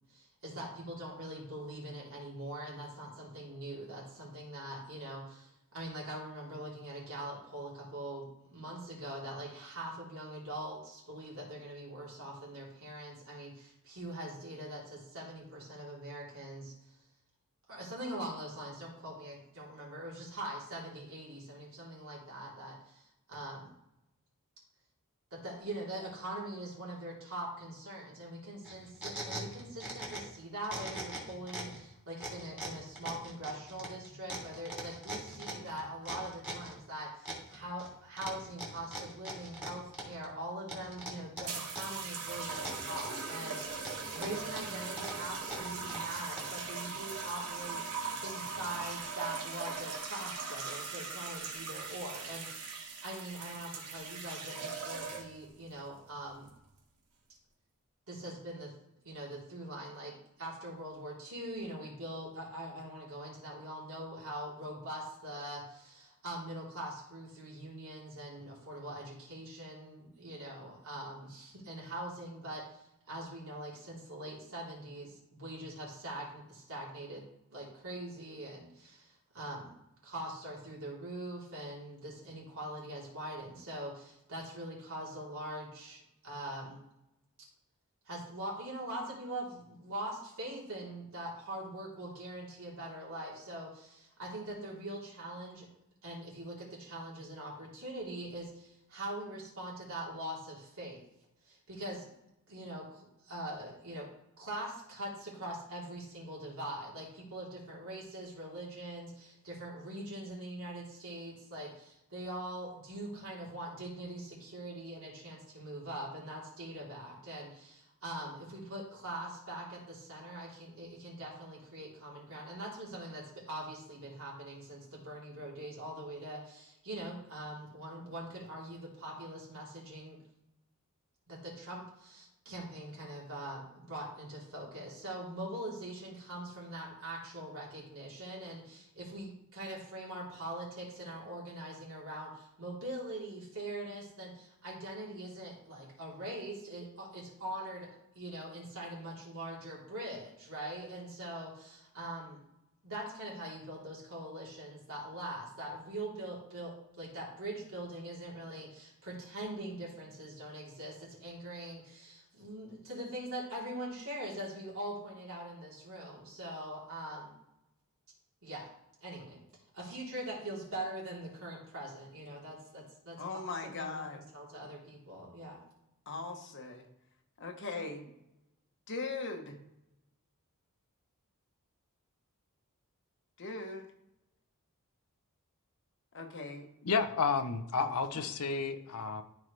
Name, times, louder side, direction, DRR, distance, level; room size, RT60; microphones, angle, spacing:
voice 1, 0.1-17.0 17.7-23.7 25.3-47.8 48.2-56.5 58.1-58.7 59.0-77.3 77.5-79.7 80.0-86.8 87.4-87.5 88.1-95.7 96.0-101.0 101.4-102.1 102.5-104.1 104.4-130.2 131.3-152.4 152.8-167.3 168.4-168.7 169.0-169.4 169.7-175.6, right 1 dB, 65° right, -5 dB, 3.4 m, -43 dB
sound 1, 28.6-30.4 30.6-31.8 32.2-36.7 37.3-37.9 38.2-40.3 40.7-42.0 42.3-43.3 43.7-46.6, right 1 dB, 10° right, 2.9 m, -42 dB
sound 2, 41.4-55.5 56.3-56.7, right 4 dB, 85° right, 1.5 m, -40 dB
voice 2, 173.2-174.2 176.1-176.9 177.4-178.2 178.9-179.6 183.4-183.9 186.1-186.7 187.8-188.3, left 3 dB, 55° left, 3 dB, 1.1 m, -40 dB
voice 3, 186.8-189.2, left 5 dB, 80° left, 10 dB, 0.7 m, -31 dB
13.5 x 4.7 x 3.3 m, 0.85 s
head